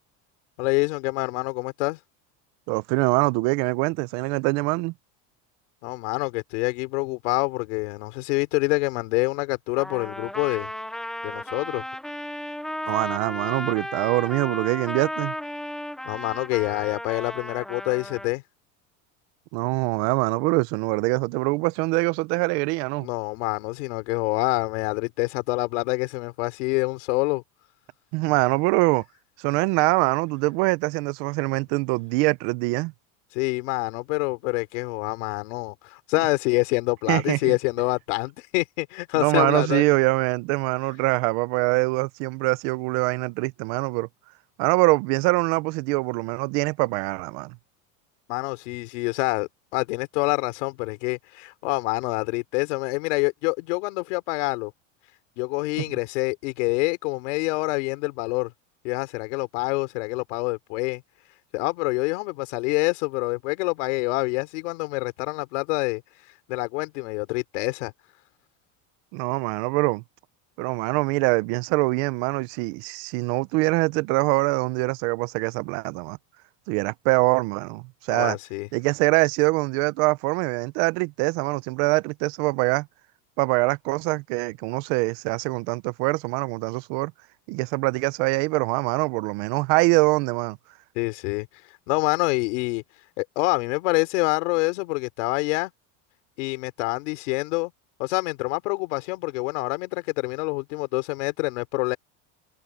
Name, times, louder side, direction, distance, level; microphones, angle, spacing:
voice 1, 0.6-2.0 5.8-10.7 11.2-11.8 16.0-18.4 23.0-27.4 33.3-39.8 48.3-54.7 55.4-58.5 58.8-61.0 61.5-66.0 66.5-67.9 78.1-78.7 91.0-91.5 91.9-92.8 93.2-95.7 96.4-97.7 98.0-102.0, left 25 dB, 80° left, 3.7 m, -26 dB
voice 2, 2.7-4.9 12.9-15.3 19.5-23.1 28.1-29.0 29.4-32.9 37.1-37.6 39.1-44.1 44.6-47.6 55.8-56.0 69.1-70.0 70.6-76.2 76.7-78.4 78.7-82.9 83.4-87.1 87.5-90.6, right 24 dB, 55° right, 0.8 m, -24 dB
Trumpet, 9.8-18.3, left 1 dB, ahead, 0.7 m, -34 dB
cardioid pair, 170°, 36 cm